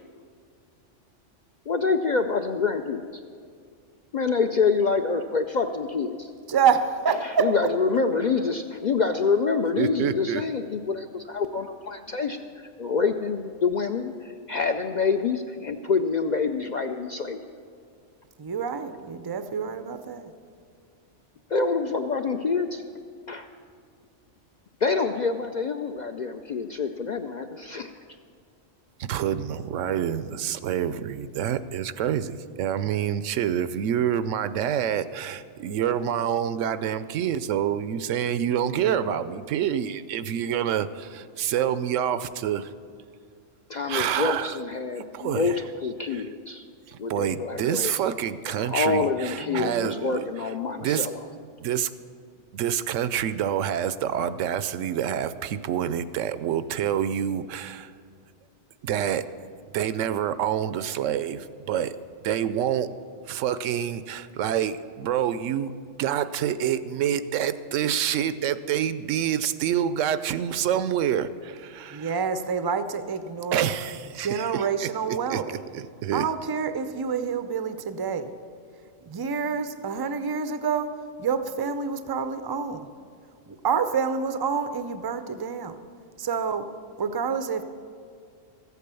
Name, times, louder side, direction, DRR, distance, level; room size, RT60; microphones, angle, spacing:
voice 1, 1.7-3.2 4.1-6.3 7.2-17.4 21.5-22.8 23.3-23.5 24.8-27.9 43.7-46.6 47.0-48.0 48.4-51.3, left 4 dB, 60° left, 6 dB, 0.4 m, -26 dB
voice 2, 6.5-7.5 18.4-20.3 49.5-50.2 71.9-73.7 74.2-75.5 76.1-78.3 79.1-80.9 81.2-82.9 83.5-85.8 86.2-86.7 87.0-87.6, right 6 dB, 40° right, 10 dB, 0.3 m, -27 dB
voice 3, 9.8-10.4 29.0-42.7 43.9-44.6 45.1-45.6 46.1-46.2 46.9-50.0 50.8-51.1 51.6-51.9 52.5-57.9 58.8-59.2 59.7-61.9 62.2-62.9 63.3-65.7 66.0-72.1 73.5-76.3, right 9 dB, 85° right, 14 dB, 0.9 m, -27 dB
14.5 x 8.4 x 6.9 m, 2.2 s
omnidirectional pair, 1.3 m